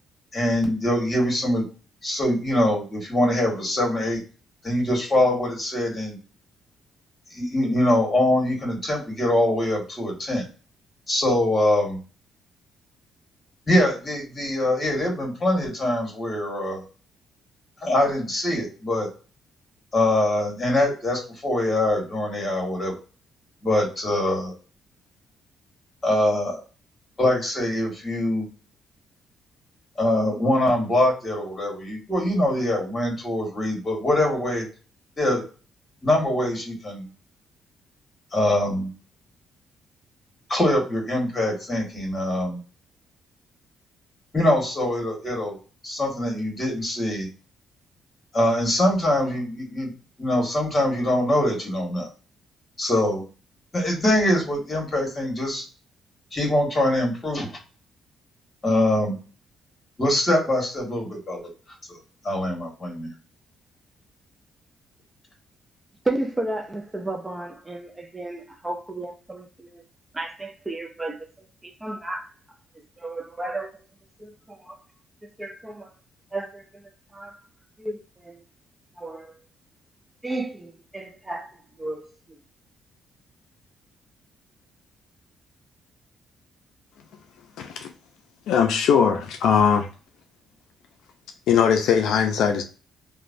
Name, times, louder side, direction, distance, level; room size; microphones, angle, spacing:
voice 1, 0.3-1.6 2.0-4.2 4.6-6.2 7.3-10.4 11.1-12.0 13.7-16.8 17.8-19.1 19.9-23.0 23.6-24.5 26.0-26.6 27.2-28.5 30.0-34.7 35.2-35.4 36.0-37.1 38.3-38.9 40.5-42.6 44.3-45.6 45.8-47.3 48.3-49.9 50.2-52.1 52.8-53.2 53.7-55.6 56.3-57.6 58.6-59.1 60.0-61.5 61.9-62.0 62.2-63.1, left 1 dB, 25° left, 1.5 m, -23 dB
voice 2, 66.0-69.8 70.1-71.3 71.6-72.3 73.0-73.7 74.2-74.8 75.4-75.9 76.3-77.4 77.8-78.4 79.0-79.3 80.2-82.0 82.3-82.4, right 2 dB, 15° right, 0.4 m, -33 dB
voice 3, 87.6-87.9 88.5-89.9 91.5-92.6, left 7 dB, 85° left, 0.4 m, -20 dB
3.0 x 2.2 x 2.5 m
cardioid pair, 90°, 0 cm